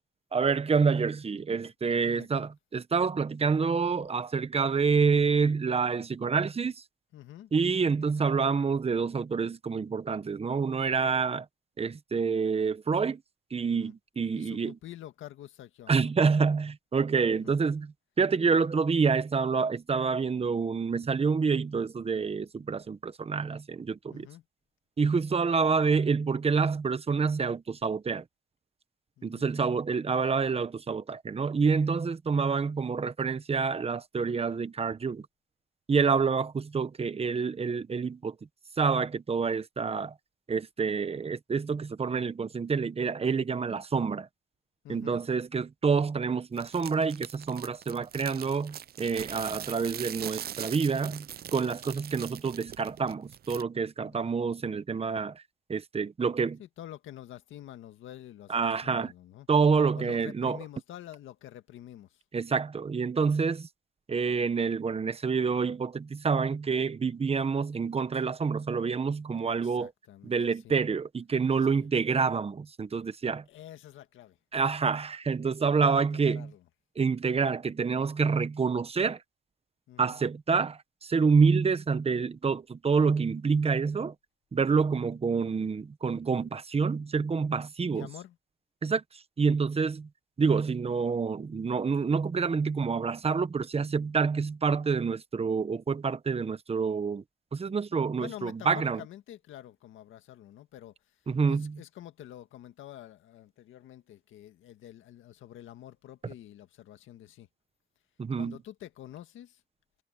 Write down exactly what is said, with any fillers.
A ver, ¿qué onda, Jersey? Este, está- estábamos platicando acerca de la, el psicoanálisis Ujú. y entonces hablábamos de dos autores como importantes, ¿no? Uno era este, Freud y, Y su y, y- pupilo Carl Gustav Jung. Ok, entonces, fíjate que yo el otro día estaba, estaba viendo un, me salió un videito de esos de superación personal, así en YouTube y eso. Ujú. Y justo hablaba de el por qué las personas se autosabotean. Entonces él, sabo- él hablaba del autosabotaje, ¿no? Y entonces tomaban como referencia las teorías de Carl Jung. Y él hablaba justo que él, él, él hipotetizaba que toda esta, este, es- esto que se forma en el consciente, le- él, él le llama la sombra. Ujú. Entonces, que todos tenemos una sombra y que esa sombra se va creando eh, a, a través de nuestra vida con las cosas que nosotros descartamos, todo lo que descartamos en el tema, este, lo que, Sí, todo lo que nos lastima, nos duele y lo hacemos a un ajá, lado, ¿no? todo lo O lo que no. reprimimos, todo lo, lo que reprimimos. Exacto. Y entonces, eh, en el, bueno, en ese video hipotetizaban que vivíamos en contra de la sombra, o sea, lo veíamos como algo Exactamente, sí. deleterio y que no lo Sí. integrábamos. Entonces decía, Esa es la clave. ajá, entonces hablaba que Integrarlo. integrar, que teníamos que reconocer, Ujú. aceptar, ser humildes ante el- to- to- todo lo que implica eso, verlo como con, con compasión, ser Y compasivos. amor. Exacto. Y entonces, digo, si no, no, no no completamente como abrazarlo, pero sí aceptar que es parte de nuestro, o fue parte de nuestro, pues es nuestro, Bueno, nuestro background. metafóricamente, claro, como abrazarlo, ¿no? Pero Ujú. es, es como te lo comentaba anteriormente, que el del- el- sobre el amor propio y la observación de sí. Cuando Ujú. tú te conoces,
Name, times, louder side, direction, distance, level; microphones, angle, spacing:
voice 1, 0.3-6.8 7.5-11.5 11.8-13.2 13.5-14.7 15.9-17.9 18.2-24.3 25.0-28.2 29.2-35.3 35.9-38.4 38.8-40.1 40.5-44.3 44.9-51.3 51.5-55.4 55.7-56.6 58.5-59.1 59.5-60.6 62.3-63.7 64.1-69.9 70.3-73.4 74.5-76.5 77.0-79.2 80.0-84.1 84.5-88.1 88.8-90.1 90.4-97.2 97.5-99.0 101.3-101.8 108.2-108.6, right 5 dB, 30° right, 1.1 m, -27 dB
voice 2, 1.9-2.5 7.1-7.5 13.7-13.9 14.3-16.1 17.4-17.5 24.1-24.5 29.2-29.6 44.8-45.2 54.0-54.3 56.6-59.5 59.9-62.2 69.4-70.8 71.7-71.9 73.5-74.4 75.9-76.6 79.9-80.2 87.9-88.4 97.8-97.9 98.2-107.5 108.4-109.6, left 12 dB, 80° left, 1.9 m, -47 dB
sound 1, 46.6-53.6, right 10 dB, 50° right, 0.6 m, -41 dB
cardioid pair, 90°, 20 cm